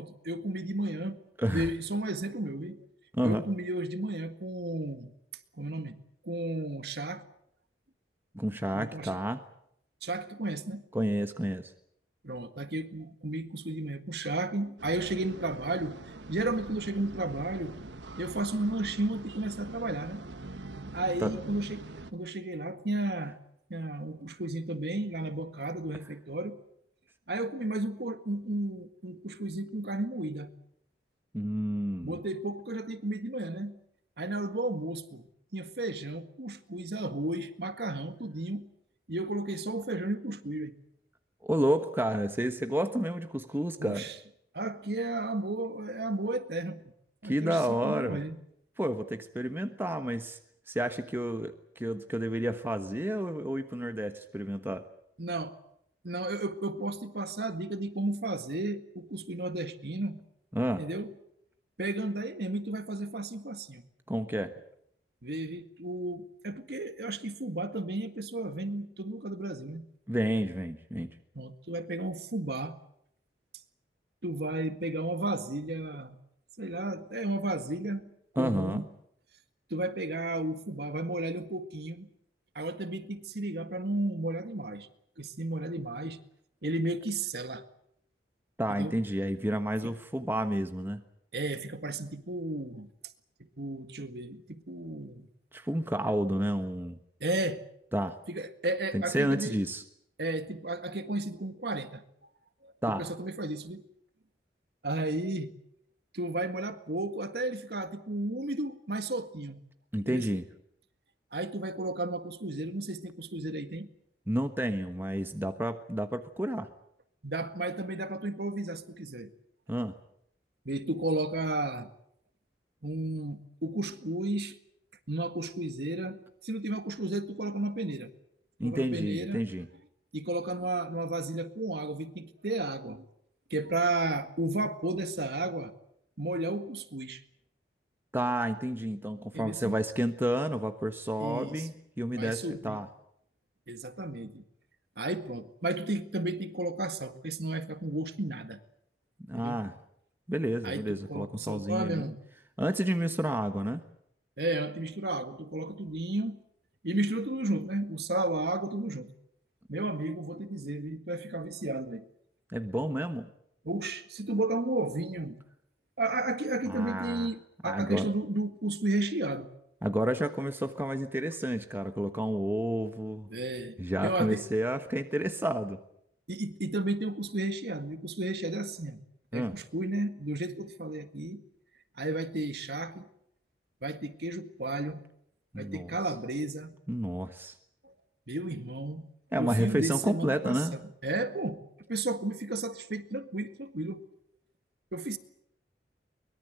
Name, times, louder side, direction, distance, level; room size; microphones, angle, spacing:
voice 1, 0.0-1.2 1.5-2.8 3.2-5.1 5.6-7.2 8.7-9.2 10.0-10.8 12.2-16.0 16.3-17.7 18.2-20.2 20.9-21.8 22.1-23.4 23.7-26.6 27.3-30.5 32.0-33.8 34.2-35.2 35.5-38.7 39.1-40.8 43.8-44.2 44.5-46.9 47.2-48.4 55.2-55.6 56.0-60.2 60.8-61.1 61.8-63.8 65.2-69.9 71.4-72.8 74.2-76.2 76.6-78.9 79.7-82.1 82.6-84.9 85.2-86.2 86.6-87.6 88.7-89.0 89.8-89.9 91.3-92.9 93.6-95.3 97.2-97.6 98.3-99.6 100.2-102.0 102.6-103.8 104.8-105.5 106.1-109.6 110.1-110.3 111.3-113.9 117.2-119.3 120.7-121.9 122.8-124.6 125.1-128.1 128.6-129.4 130.1-133.0 133.5-135.7 136.2-137.2 139.3-139.8 141.2-141.7 142.1-142.8 143.7-144.4 145.0-148.6 149.4-149.6 150.6-152.2 154.4-156.4 156.8-159.1 159.7-162.0 163.6-165.4 166.0-169.5 173.3-174.4 176.3-179.0 179.3-181.4 182.0-183.1 183.8-185.0 185.6-186.8 187.8-187.9 188.3-189.1 189.4-191.6 191.9-194.0 194.9-195.2, right 2 dB, 65° right, 1.8 m, -33 dB
voice 2, 8.3-9.4 10.9-11.7 21.2-21.3 31.3-32.1 41.4-44.0 47.2-48.2 48.8-50.4 50.7-54.9 60.5-60.8 64.1-64.5 70.1-71.1 78.4-78.8 88.6-91.0 95.5-97.0 97.9-98.2 98.9-99.8 102.8-103.1 109.9-110.4 114.3-116.7 119.7-119.9 128.6-129.7 138.1-142.9 149.3-149.7 150.3-152.1 152.6-153.8 162.5-163.3 166.7-167.3 167.6-168.1 169.8-173.3 173.8-175.8 179.3-179.5 185.5-186.1 186.9-187.5 189.3-190.8, equal, 10° right, 1.3 m, -30 dB
sound 1, 14.8-22.1, right 2 dB, 85° right, 1.3 m, -44 dB
23.5 x 22.0 x 8.1 m
head